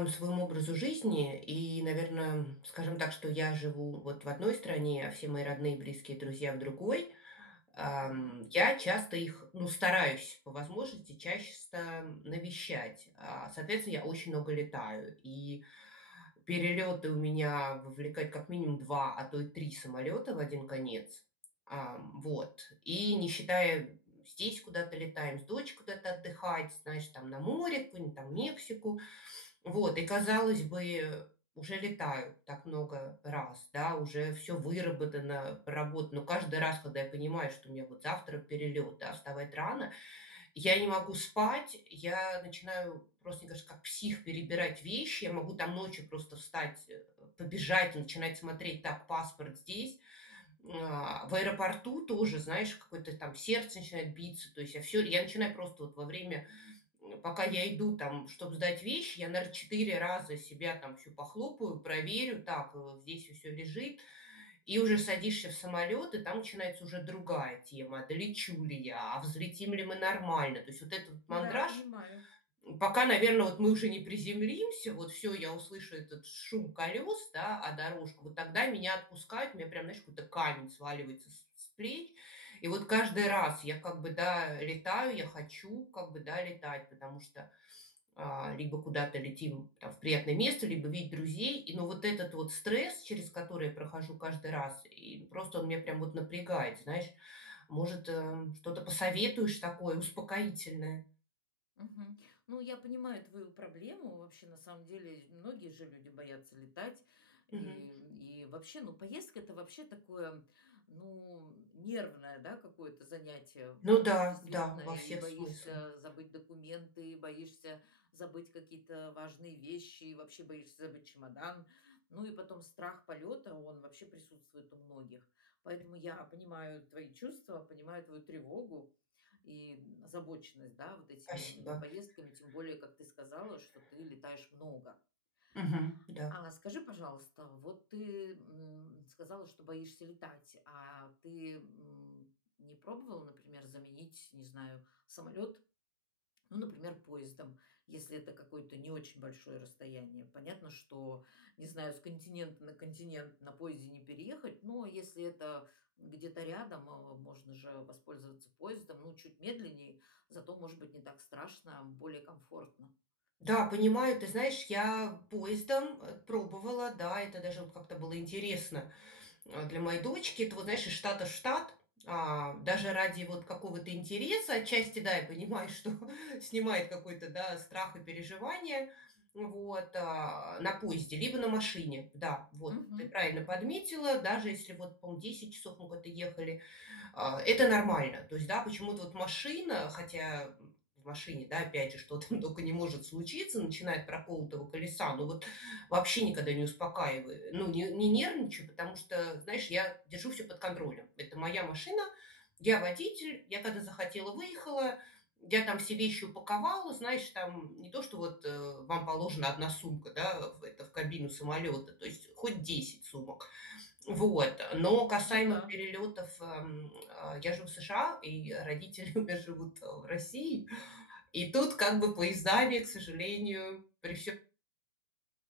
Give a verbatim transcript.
своему образу жизни. И, наверно, скажем так, что я живу вот в одной стране, а все мои родные, близкие, друзья в другой. Ам, я часто их, ну, стараюсь по возможности чаще-то навещать. А, соответственно, я очень много летаю. И перелеты у меня вовлекают как минимум два, а то и три самолета в один конец. Ам, вот. И не считая, здесь куда-то летаем с дочей куда-то отдыхать, знаешь, там на море, какую-нибудь там Мексику. Вот. И, казалось бы, уже летаю так много раз, да, уже все выработано, проработано. Но каждый раз, когда я понимаю, что у меня вот завтра перелет, да, вставать рано, я не могу спать, я начинаю просто, мне кажется, как псих перебирать вещи. Я могу там ночью просто встать, э, побежать, начинать смотреть, так, паспорт здесь. А, В аэропорту тоже, знаешь, какое-то там сердце начинает биться. То есть я все, я начинаю просто вот во время, м, пока я иду там, чтобы сдать вещи, я, наверное, четыре раза себя там всю похлопаю, проверю, так, э, здесь все лежит. И уже садишься в самолет, и там начинается уже другая тема. Долечу ли я, а взлетим ли мы нормально? То есть вот этот вот Да, мандраж, понимаю. пока, наверное, вот мы уже не приземлимся, вот все, я услышу этот шум колес, да, а дорожку, вот тогда меня отпускают, у меня прям, знаешь, какой-то камень сваливается с, с плеч. И вот каждый раз я как бы, да, летаю, я хочу как бы, да, летать, потому что а, либо куда-то летим там, в приятное место, либо видеть друзей. И ну вот этот вот стресс, через который я прохожу каждый раз, и просто он меня прям вот напрягает, знаешь. Может, э, что-то посоветуешь такое успокоительное? Мгм. Ну, я понимаю твою проблему. Вообще, на самом деле, многие же люди боятся летать. Мгм. И, и вообще, ну, поездка это вообще такое, ну, нервное, да, какое-то занятие. Ну да, да, Действительно, во и всех смыслах. боишься забыть документы, и боишься забыть какие-то важные вещи, и вообще боишься забыть чемодан. Ну и потом страх полета, он вообще присутствует у многих. Поэтому я понимаю твои чувства, понимаю твою тревогу и озабоченность, да, вот этими Спасибо. поездками, тем более, как ты сказала, что ты летаешь много. Мгм. Да. А скажи, пожалуйста, вот ты м, сказала, что боишься летать, а ты м, не пробовала, например, заменить, не знаю, самолет, ну, например, поездом, если это какое-то не очень большое расстояние. Понятно, что, не знаю, с континента на континент на поезде не переехать, но если это где-то рядом, а, можно же воспользоваться поездом, ну, чуть медленнее, зато, может быть, не так страшно, более комфортно. Да, понимаю. Ты знаешь, я поездом, э, пробовала, да, это даже вот как-то было интересно, а, для моей дочки. Это вот, знаешь, из штата в штат, а, даже ради вот какого-то интереса. Отчасти, да, я понимаю, что снимает какой-то, да, страх и переживание, вот, а, на поезде, либо на машине. Да, вот, ты Мгм. правильно подметила. Даже если вот, по-моему, десять часов мы куда-то ехали, а, это нормально. То есть, да, почему-то вот машина, хотя в машине, да, опять же, что там только не может случиться, начиная от проколотого колеса, но вот вообще никогда не успокаиваю, ну, не, не нервничаю, потому что, знаешь, я держу все под контролем. Это моя машина, я водитель, я когда захотела, выехала, я там все вещи упаковала, знаешь, там не то, что вот э, вам положена одна сумка, да, в, это, в кабину самолета, то есть хоть десять сумок. Вот. Но Ну касаемо да. перелетов, эм, а, я живу в США, и родители у меня живут э, в России. И тут как бы поездами, к сожалению, при всем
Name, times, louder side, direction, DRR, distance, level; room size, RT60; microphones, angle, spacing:
voice 1, 0.0-21.2 21.7-23.9 24.4-31.2 31.6-47.0 47.4-71.8 72.7-81.4 81.8-87.9 88.2-101.0 107.5-107.8 113.8-115.8 131.3-131.8 135.5-136.3 163.4-171.7 172.0-179.1 179.3-182.7 183.1-190.7 191.0-224.3, equal, 5° left, 0 dB, 0.4 m, -36 dB
voice 2, 8.0-8.3 71.3-72.2 101.8-113.8 114.5-128.8 129.2-134.9 135.4-135.6 136.3-142.3 142.6-145.5 146.5-162.9 182.7-183.6 215.3-215.7, left 4 dB, 65° left, 6 dB, 0.5 m, -48 dB
2.1 x 2.0 x 2.8 m, 0.32 s
figure-of-eight pair, 115°, 13 cm